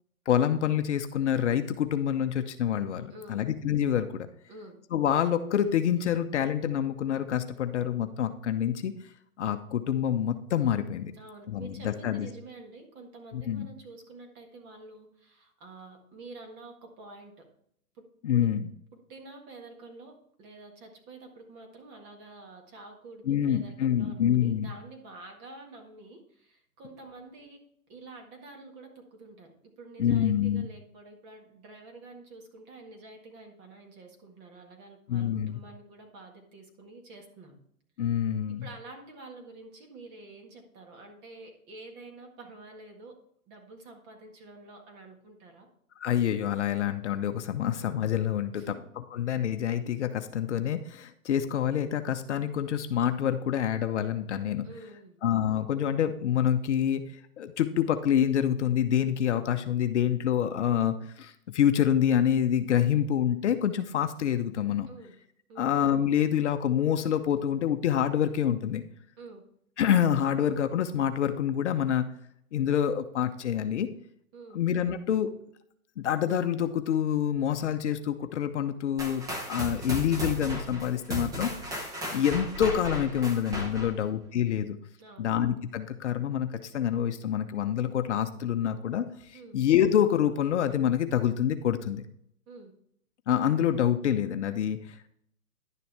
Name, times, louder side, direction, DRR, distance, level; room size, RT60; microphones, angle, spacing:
voice 1, 0.3-4.3 4.9-8.9 9.4-11.1 11.5-12.3 13.3-13.7 18.2-18.7 23.3-24.7 30.0-30.7 35.1-35.6 38.0-38.7 46.0-48.7 49.1-54.7 55.2-57.0 57.4-64.9 65.6-68.8 69.8-72.1 72.5-73.9 74.5-75.3 76.0-81.5 82.1-84.8 85.2-92.0 93.3-95.1, left 9 dB, 55° left, 8 dB, 0.8 m, -27 dB
voice 2, 3.1-3.5 4.5-4.8 11.2-17.4 17.9-18.0 18.3-18.5 19.1-27.6 27.9-37.6 38.6-43.2 43.5-45.7 48.5-48.8 54.6-55.2 64.9-65.1 65.5-65.7 69.2-69.4 74.3-74.6 83.8-84.1 85.0-85.3 89.3-89.6 92.5-92.7, right 3 dB, 25° right, 3 dB, 1.7 m, -48 dB
sound 1, 79.0-84.1, equal, 10° right, 0.8 m, -35 dB
11.0 x 6.8 x 3.4 m, 0.70 s
hypercardioid pair, 150°, 43 cm